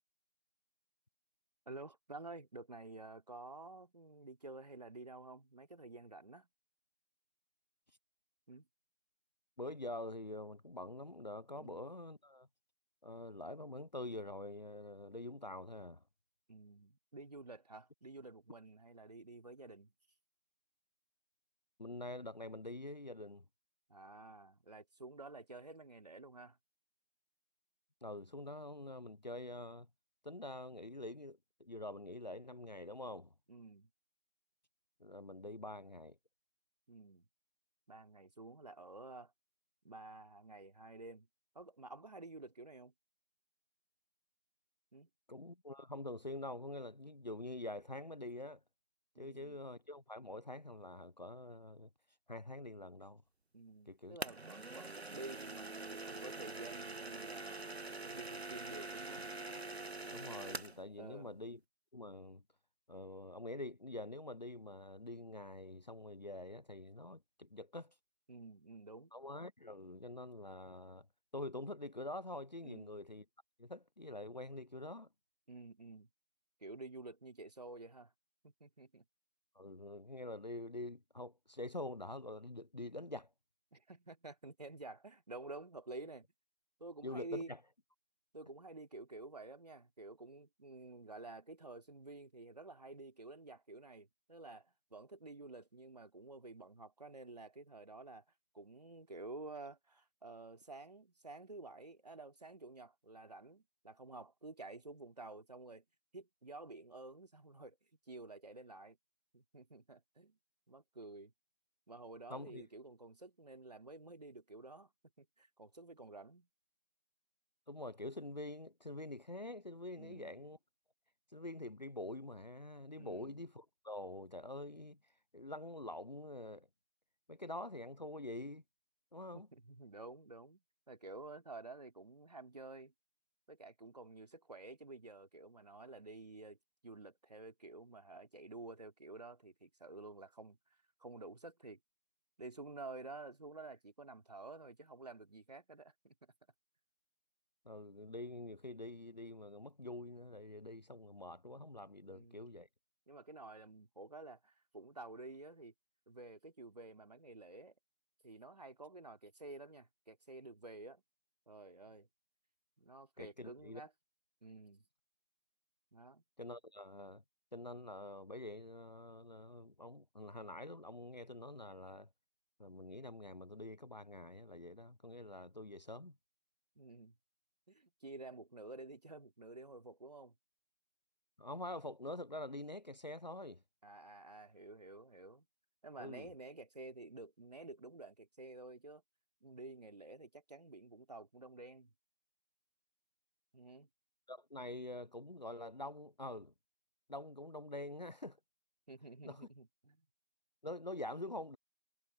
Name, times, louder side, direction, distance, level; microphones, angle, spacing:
voice 1, 1.7-6.5 8.5-8.7 11.5-11.9 16.5-19.9 23.9-26.6 33.5-33.9 36.9-37.3 37.9-39.3 39.8-41.3 41.5-42.9 44.9-45.1 49.1-49.6 53.5-57.6 58.0-59.3 61.0-61.4 68.3-69.1 72.6-73.0 75.5-76.1 76.6-78.1 78.4-79.0 83.7-86.2 86.8-87.5 88.3-98.2 98.5-105.8 106.1-107.8 108.1-109.0 109.3-110.4 110.7-111.3 111.9-114.9 115.2-116.5 120.0-120.4 123.0-123.4 129.3-132.9 133.5-136.6 136.8-140.6 141.0-141.8 142.4-146.1 152.0-152.5 153.1-155.7 156.1-157.7 158.2-161.0 161.5-162.1 162.8-163.9 164.4-164.8 165.9-166.2 176.7-177.2 177.7-180.3 183.8-185.5 185.8-189.0 189.4-191.9 193.5-193.9 198.9-200.1, right 2 dB, 40° right, 3.0 m, -51 dB
voice 2, 9.6-12.5 13.0-16.0 21.8-23.4 28.0-29.9 30.2-33.3 35.0-36.2 45.3-48.6 49.2-51.9 52.3-53.2 53.9-54.2 60.1-61.6 61.9-62.4 62.9-67.9 69.1-71.1 71.3-73.2 73.6-75.1 79.6-83.3 87.0-87.6 112.3-112.6 117.7-120.6 121.3-125.0 125.3-126.7 127.3-128.6 129.1-129.5 147.6-152.7 163.2-163.8 166.4-167.2 167.5-172.1 172.6-176.2 181.4-183.6 186.0-186.3 194.3-196.5 197.1-198.4 199.2-199.5 200.6-201.6, left 2 dB, 45° left, 0.7 m, -46 dB
sound 1, 54.2-60.8, right 3 dB, 80° right, 1.1 m, -45 dB
figure-of-eight pair, 165°, 31 cm